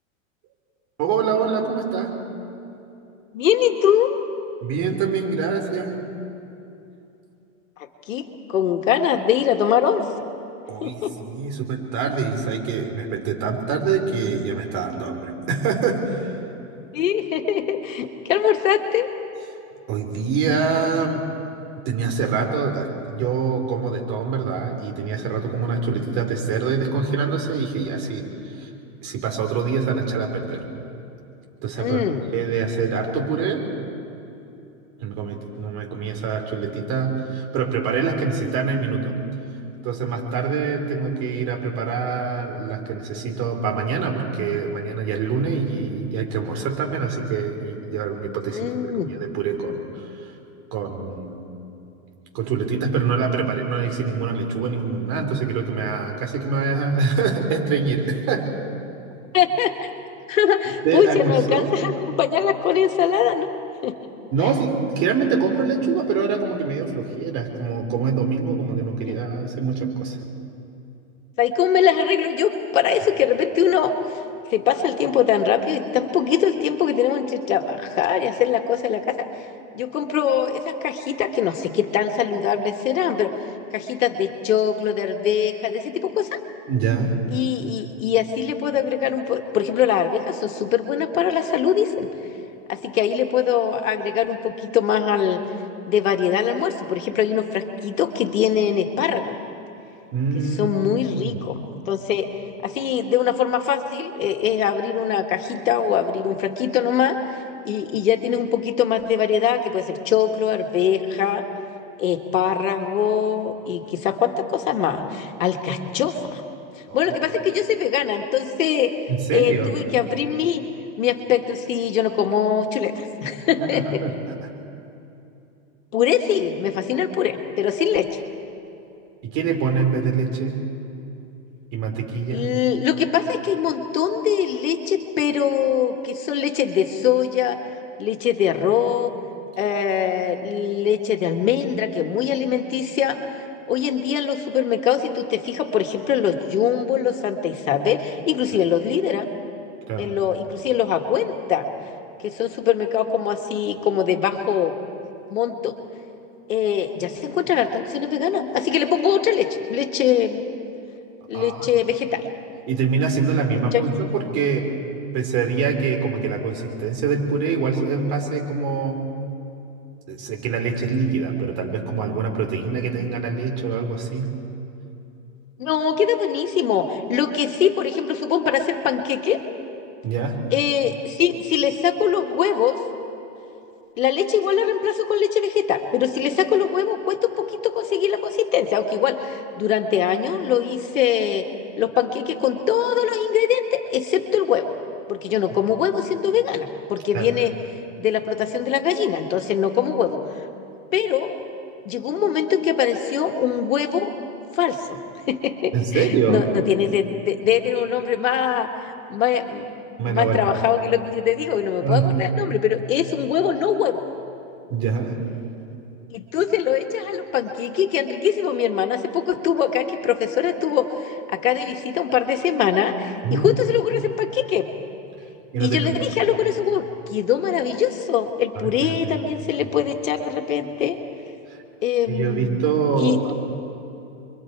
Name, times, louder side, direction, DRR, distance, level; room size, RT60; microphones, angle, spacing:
voice 1, 1.0-2.1 4.6-6.0 10.7-16.4 19.9-21.3 21.9-28.7 29.0-30.6 31.6-32.0 32.3-33.7 35.0-39.1 39.8-50.3 50.7-51.4 52.3-58.5 60.8-61.7 64.3-70.2 86.7-87.2 100.1-100.8 101.1-101.4 116.9-117.1 119.1-119.7 123.6-124.5 129.2-130.7 131.7-132.5 149.9-150.1 161.3-161.7 162.7-164.7 165.1-169.1 170.1-174.4 180.0-180.4 197.1-197.3 205.7-206.5 210.0-210.5 211.8-212.1 214.7-215.2 223.2-223.5 225.5-226.0 228.6-229.3 232.1-233.2, right 5 dB, 45° right, 2 dB, 3.6 m, -24 dB
voice 2, 3.3-4.2 8.1-10.0 10.8-11.2 16.9-19.1 31.8-32.3 48.5-49.1 59.3-59.9 60.3-63.5 63.8-64.0 64.4-64.5 69.1-69.2 71.4-73.9 74.5-79.3 79.7-83.3 83.7-86.4 87.3-92.1 92.7-95.4 95.9-99.4 100.3-102.3 102.6-111.4 112.0-116.4 116.9-118.9 119.3-120.6 121.0-123.9 125.9-128.2 132.3-137.6 138.0-139.1 139.6-143.2 143.7-149.3 150.0-151.7 152.2-154.7 155.3-155.7 156.5-160.4 161.3-162.3 163.7-163.8 175.6-179.4 180.5-182.8 184.0-191.5 191.8-194.7 195.1-197.5 198.0-200.2 200.9-201.3 201.9-204.1 204.5-205.0 205.3-208.7 209.1-209.6 210.1-214.0 216.1-224.7 225.6-231.0 231.8-232.6 233.0-233.2, left 9 dB, 80° left, 5 dB, 1.8 m, -22 dB
29.0 x 23.5 x 4.7 m, 2.8 s
supercardioid pair, 135°, 38 cm